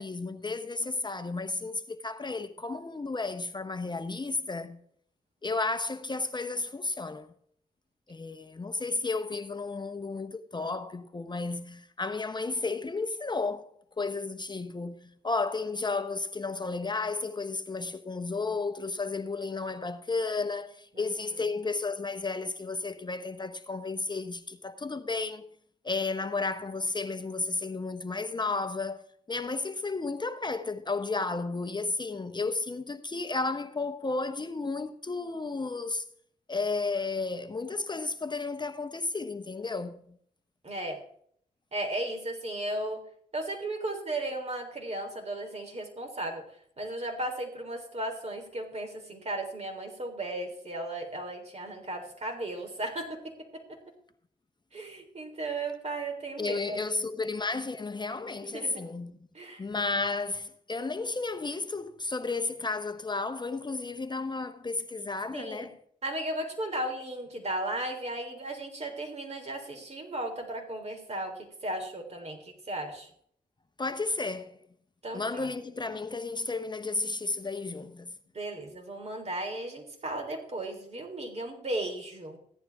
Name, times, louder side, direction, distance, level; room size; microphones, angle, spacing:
voice 1, 0.0-4.8 5.4-7.3 8.1-13.7 14.0-25.5 25.8-29.0 29.3-36.0 36.5-40.2 56.4-59.2 59.6-65.7 73.8-74.6 75.1-78.2, left 3 dB, 30° left, 0.8 m, -33 dB
voice 2, 40.6-41.0 41.7-43.0 43.3-46.4 46.8-53.8 54.7-57.0 58.4-58.9 59.3-59.6 65.3-65.7 66.0-73.1 75.0-75.5 78.3-82.4, right 1 dB, 45° right, 3.6 m, -35 dB
15.0 x 11.0 x 3.5 m
cardioid pair, 55°, 15 cm